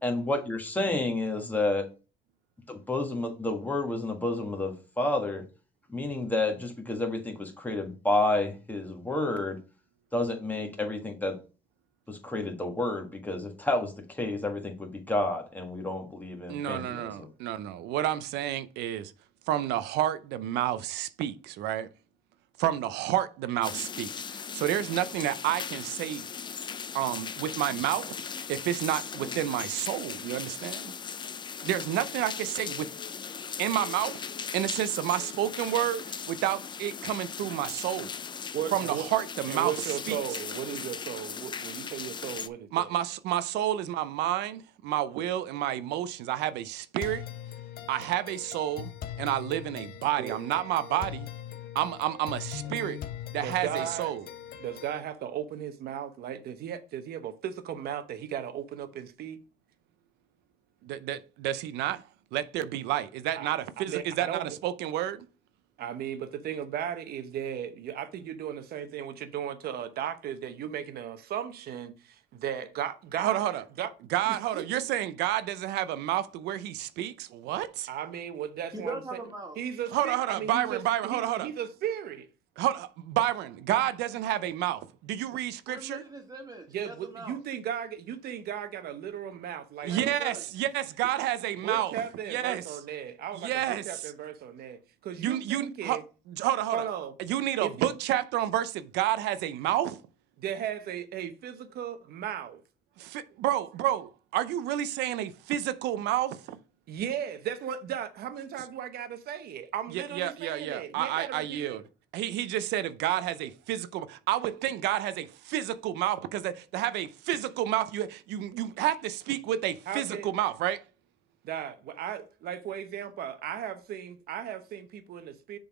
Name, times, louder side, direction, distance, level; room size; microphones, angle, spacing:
voice 1, 0.0-1.9 2.7-5.4 5.9-9.6 10.1-11.4 12.1-17.3, left 2 dB, 10° left, 1.6 m, -30 dB
voice 2, 16.5-19.1 19.5-21.9 22.6-26.3 26.9-30.9 31.6-32.9 33.6-34.2 34.5-38.1 38.7-39.7 40.1-40.2 42.7-47.2 47.9-48.9 49.2-51.3 51.7-53.0 53.3-54.3 60.8-62.0 62.3-65.3 73.2-73.6 74.1-77.9 79.9-81.5 82.6-86.0 89.8-91.9 92.3-92.8 93.3-93.9 95.2-96.0 96.3-96.9 97.2-100.0 103.0-106.6 109.9-111.8 112.1-120.8, right 12 dB, 85° right, 0.6 m, -30 dB
sound 1, 23.6-42.5, left 6 dB, 25° left, 0.5 m, -38 dB
voice 3, 38.5-39.1 39.5-42.9 50.2-50.4 52.6-52.7 53.4-54.1 54.6-59.4 63.3-63.5 63.9-64.6 65.8-73.4 73.8-73.9 74.3-74.6 77.9-78.9 79.6-82.3 86.7-90.2 91.6-96.0 96.7-97.1 97.6-97.7 100.4-102.6 106.9-111.8 119.9-120.3 121.4-125.6, right 9 dB, 65° right, 0.9 m, -36 dB
sound 2, 47.0-55.0, left 10 dB, 60° left, 1.0 m, -41 dB
voice 4, 78.7-79.6 85.7-87.4 89.8-90.4, right 2 dB, 20° right, 2.0 m, -40 dB
6.9 x 3.9 x 4.9 m
cardioid pair, 110°, 17 cm